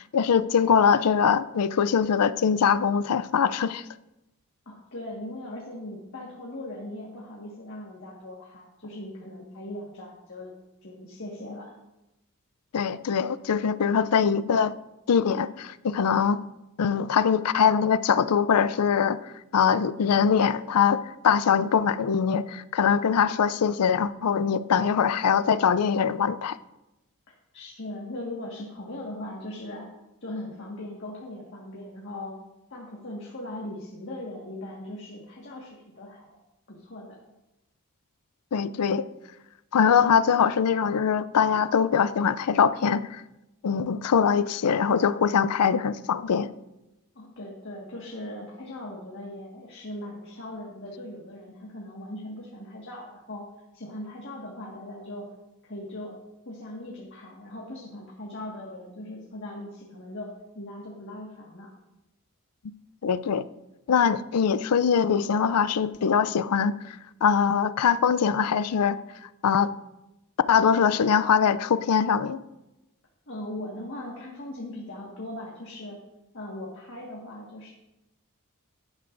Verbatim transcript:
也是经过了这个美图秀秀的精加工才发出来的。啊，对，因为而且你拜托路人，你也不好意思让人家多拍，就是你可能拍一两张你就就谢谢了。对对，就是比如说在一个地点，你可能嗯，他给你拍的那个角度或者是啊、呃、人脸，他大小你不满意，你可能跟他说谢谢，然后你等一会儿还要再找另一个人帮你拍。是，那如果是朋友的话，就是就很方便，沟通也方便。然后大部分出来旅行的人，一般就是拍照水平都还不错的。对对，朋友的话最好是那种就是大家都比较喜欢拍照片，嗯，凑到一起，然后就互相拍，就很方便。哦，对对，就是拍照，我觉得也是蛮挑人的。就有的人他可能完全不喜欢拍照，然后喜欢拍照的话，大家就可以就互相一直拍。然后不喜欢拍照的人，就是凑到一起，可能就人家就不耐烦了。对对，那你出去旅行的话是比较喜欢呃看风景，还是啊、呃大多数的时间花在出片上面？嗯，我的话看风景比较多吧，就是嗯，我拍的话就是。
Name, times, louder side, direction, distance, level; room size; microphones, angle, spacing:
voice 1, 0.1-3.8 12.7-14.7 15.1-16.4 16.8-26.6 38.5-39.0 39.7-43.2 43.6-46.5 63.0-63.4 63.9-69.0 69.4-69.7 70.5-72.4, left 7 dB, 85° left, 0.4 m, -22 dB
voice 2, 4.6-10.5 10.8-11.7 27.5-29.9 30.2-32.3 32.7-36.4 36.7-37.2 47.1-53.4 53.7-55.3 55.6-56.2 56.4-60.3 60.5-61.7 73.3-76.0 76.3-77.7, left 1 dB, 55° left, 1.7 m, -39 dB
11.5 x 11.5 x 2.6 m
head